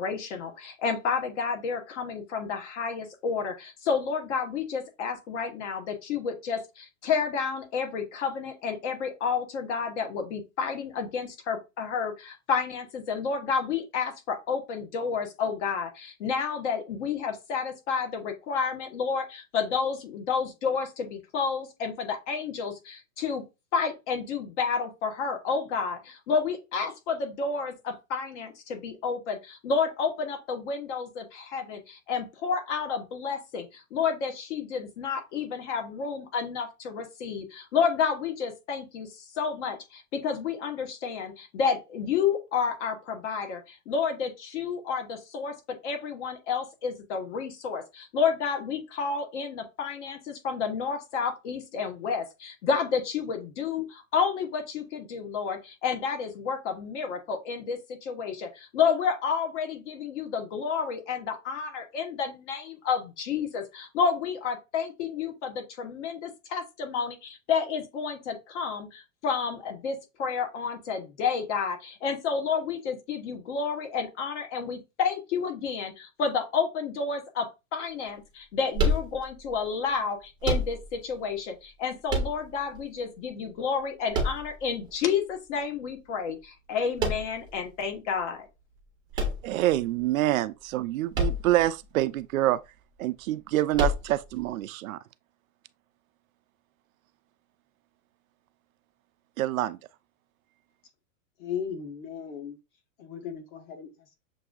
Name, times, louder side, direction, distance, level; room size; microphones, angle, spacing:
voice 1, 0.0-23.4 23.7-45.6 45.8-88.5, left 6 dB, 55° left, 1.3 m, -30 dB
sound 1, 78.7-79.5 80.4-81.1 82.1-82.8 84.1-84.9 87.0-87.5 89.1-90.0 91.1-91.7 92.0-92.1 93.7-94.4, equal, 10° right, 0.6 m, -28 dB
voice 2, 89.4-92.6 93.0-95.0 99.4-99.8, right 14 dB, 75° right, 0.5 m, -26 dB
voice 3, 101.4-102.6 103.0-104.2, left 7 dB, 35° left, 1.1 m, -36 dB
6.9 x 2.7 x 2.4 m
supercardioid pair, 155°, 42 cm